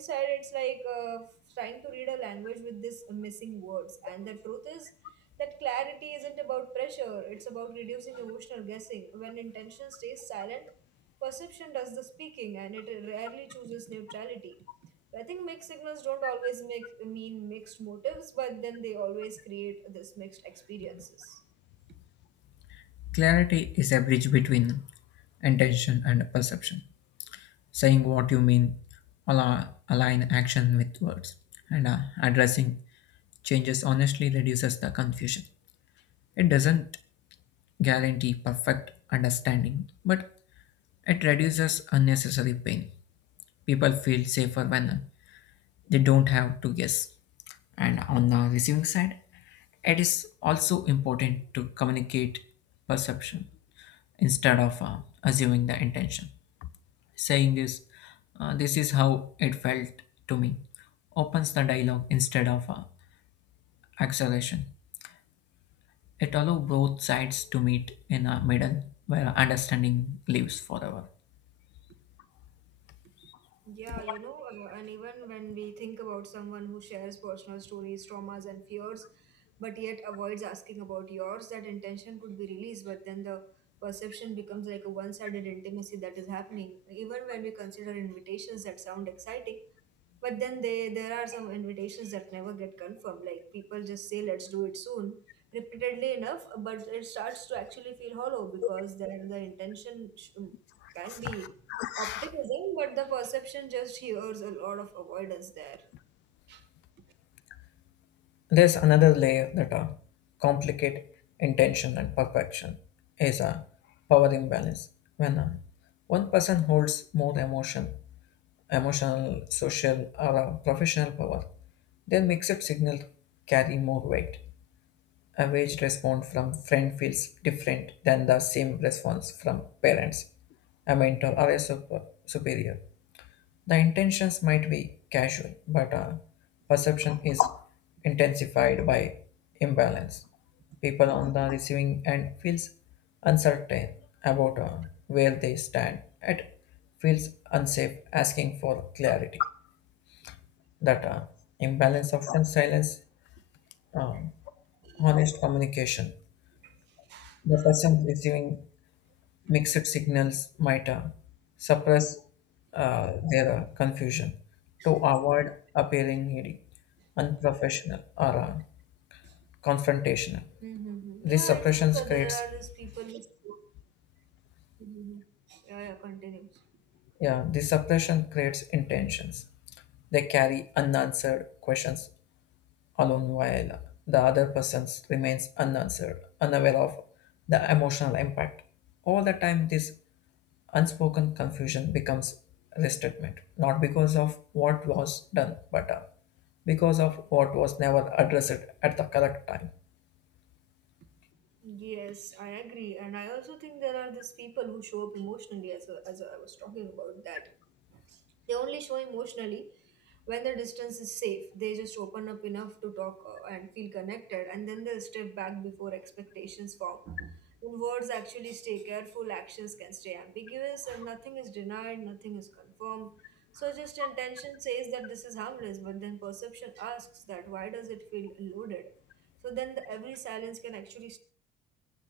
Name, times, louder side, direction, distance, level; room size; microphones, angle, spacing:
voice 1, 0.0-4.9 5.4-10.7 11.2-14.5 15.1-21.4 73.7-79.0 79.6-83.4 83.8-89.6 90.2-95.2 95.5-100.5 100.9-101.5 102.0-105.8 106.5-106.7 154.1-154.2 154.8-155.1 156.6-156.8 157.1-157.7 164.8-164.9 169.2-169.4 170.6-173.6 174.8-176.6 201.6-207.4 207.9-208.2 208.5-209.7 210.1-217.3 217.6-223.1 223.5-228.9 229.4-231.2, right 11 dB, 60° right, 2.0 m, -38 dB
voice 2, 23.1-24.8 25.4-26.8 27.3-27.5 27.7-28.8 29.3-31.3 31.7-32.8 33.4-35.4 36.4-36.9 37.8-38.8 39.1-40.2 41.1-42.9 43.7-45.1 45.9-47.1 47.5-49.2 49.8-52.4 52.9-53.4 53.8-56.3 57.2-59.9 60.3-60.6 61.2-62.8 64.0-64.7 66.2-71.1 74.1-74.2 101.7-102.2 108.5-110.0 110.4-111.0 111.4-112.8 113.2-113.6 114.1-114.9 115.2-115.6 116.1-117.9 118.7-121.4 122.1-123.1 123.5-124.4 125.4-130.2 130.9-132.8 133.7-136.2 136.7-137.6 138.0-139.1 139.6-140.2 140.8-142.7 143.2-143.9 144.2-146.5 147.0-149.4 150.2-150.3 150.8-151.3 151.6-153.0 153.9-154.3 155.0-156.1 157.4-158.6 159.5-161.1 161.6-162.2 162.7-164.4 164.8-166.6 167.2-168.7 169.6-170.5 171.2-172.4 177.2-179.4 180.1-182.1 183.0-183.8 184.1-187.0 187.5-188.5 189.1-189.9 190.7-192.3 192.7-196.1 196.7-199.7, left 14 dB, 65° left, 1.2 m, -26 dB
22.0 x 8.9 x 5.3 m
hypercardioid pair, 60°, 20 cm